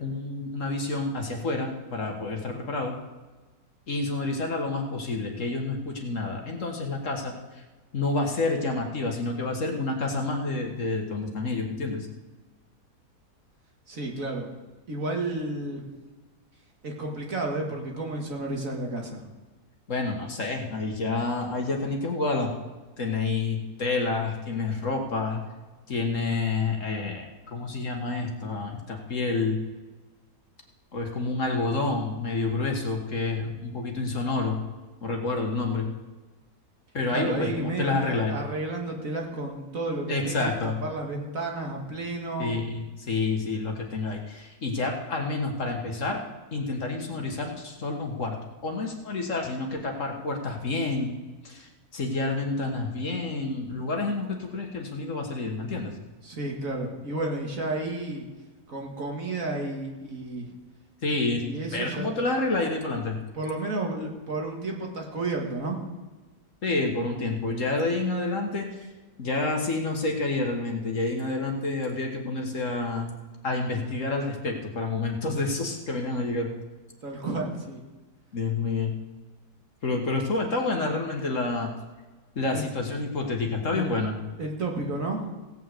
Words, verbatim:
un- una visión hacia afuera para poder estar preparado e insonorizarla lo más posible, que ellos no escuchen nada. Entonces la casa no va a ser llamativa, sino que va a ser una casa más de, de donde están ellos, ¿entiendes? Sí, claro. Igual es complicado, ¿eh? Porque ¿cómo insonorizar la casa? Bueno, no sé, ahí ya, ahí ya tenéis que jugarlo. Tenéis telas, tienes ropa, tienes, eh, ¿cómo se llama esto? Esta piel, o es como un algodón medio grueso, que es un poquito insonoro, no recuerdo el nombre. Pero ahí Claro, lo veis, ahí cómo te las medio arregláis. arreglándotelas con todo lo que tengas, Exacto. tapar las ventanas a pleno. Sí, sí, sí, lo que tengáis. Y ya, al menos para empezar, intentar insonorizar solo un cuarto. O no insonorizar, sino que tapar puertas bien, sellar ventanas bien, lugares en los que tú crees que el sonido va a salir, ¿me entiendes? Sí, claro. Y bueno, y ya ahí con comida y, y, y Sí, eso pero ¿cómo ya, te las arreglas ahí de para adelante? por lo menos por un tiempo estás cubierto, ¿no? Sí, por un tiempo. Ya de ahí en adelante, ya sí no sé qué haría realmente. Ya ahí en adelante habría que ponerse a, a investigar al respecto para momentos de esos que vengan a llegar. Tal cual, sí. Bien, muy bien. Pero, pero estuvo, está buena realmente la, la El, situación hipotética, está bien buena. el tópico, ¿no?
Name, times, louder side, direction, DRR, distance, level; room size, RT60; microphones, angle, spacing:
voice 1, 0.0-3.0 3.9-7.3 7.9-12.1 19.9-22.5 23.0-25.4 25.9-29.6 30.9-34.6 35.0-35.9 36.9-38.4 40.1-40.8 42.4-46.2 46.5-48.4 48.6-51.1 51.4-55.9 61.0-63.2 66.6-68.9 69.2-73.1 73.4-76.5 78.3-79.0 79.8-81.7 82.4-84.2, left 3 dB, 50° left, 2 dB, 1.8 m, -29 dB
voice 2, 13.9-14.5 14.9-15.9 16.8-19.2 37.1-42.6 56.2-58.3 58.7-60.5 61.4-62.1 63.3-65.8 77.0-77.8 82.5-82.7 83.7-83.9 84.4-85.3, right 2 dB, 55° right, 1 dB, 2.2 m, -32 dB
17.0 x 5.7 x 7.7 m, 1.2 s
omnidirectional pair, 1.8 m